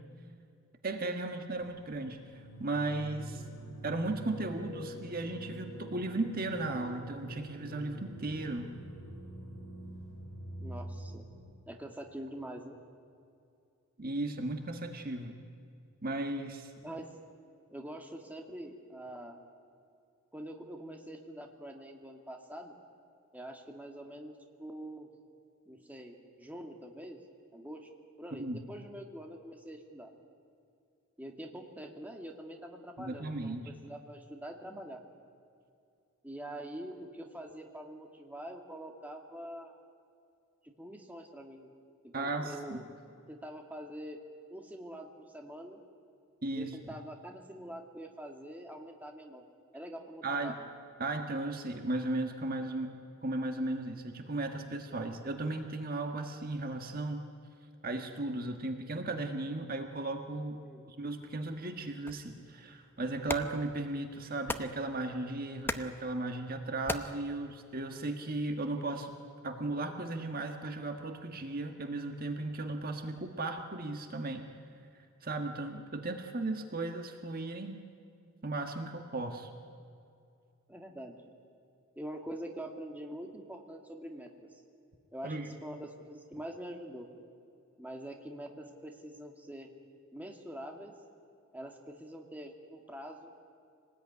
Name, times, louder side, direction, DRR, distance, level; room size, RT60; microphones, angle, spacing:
voice 1, 0.8-3.4 3.8-8.8 14.0-15.4 16.0-16.7 28.4-28.6 33.0-33.7 42.1-42.8 46.4-46.7 50.2-50.5 51.0-53.0 53.2-57.2 57.8-60.6 60.9-69.1 69.4-74.5 75.2-77.8 78.4-79.5 85.2-85.5, right 2 dB, 45° right, 5 dB, 1.6 m, -36 dB
sound 1, 1.6-11.5, equal, 90° left, 4.8 m, -45 dB
voice 2, 10.6-11.2 11.7-12.7 16.8-17.1 17.7-19.4 20.3-22.7 23.3-24.3 24.6-25.1 25.7-27.2 27.5-27.9 28.2-30.1 31.2-35.0 36.2-39.8 40.8-41.7 42.0-42.8 43.3-44.2 44.5-45.8 46.5-49.4 49.7-50.5 60.5-60.9 80.7-81.2 82.0-84.6 85.1-87.1 87.8-89.7 90.1-90.9 91.5-93.3, right 1 dB, 5° right, 2 dB, 2.2 m, -45 dB
sound 2, 62.1-68.1, left 2 dB, 10° left, 0.8 m, -42 dB
26.0 x 19.5 x 9.6 m, 2.5 s
head